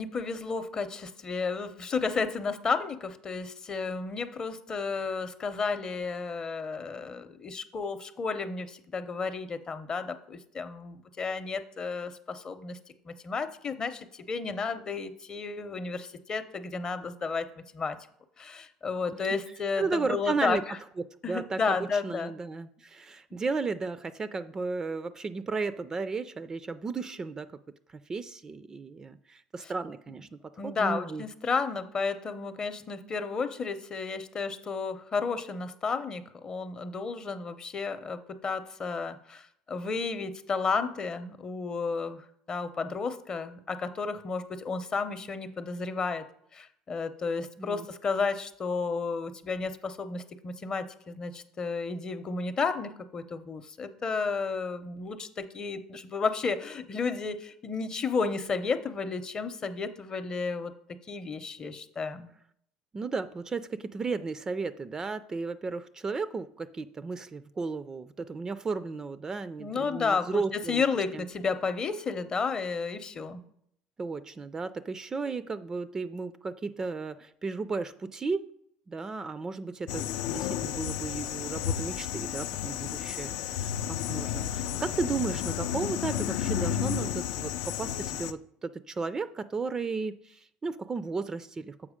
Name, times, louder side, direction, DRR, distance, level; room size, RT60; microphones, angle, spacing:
voice 1, 0.0-12.8 13.0-18.0 18.4-20.8 21.2-22.4 29.6-29.7 30.6-46.2 46.5-60.7 61.1-62.3 69.6-73.5, left 4 dB, 30° left, 10 dB, 0.6 m, -32 dB
voice 2, 19.8-20.6 21.0-21.8 22.0-27.5 27.9-31.2 47.6-47.9 62.9-70.8 71.1-71.2 74.0-78.5 78.9-91.9, right 4 dB, 25° right, 13 dB, 0.3 m, -34 dB
sound 1, 79.9-88.3, left 10 dB, 75° left, 0.4 m, -32 dB
7.2 x 4.7 x 5.0 m, 0.70 s
supercardioid pair, 100°, 3 cm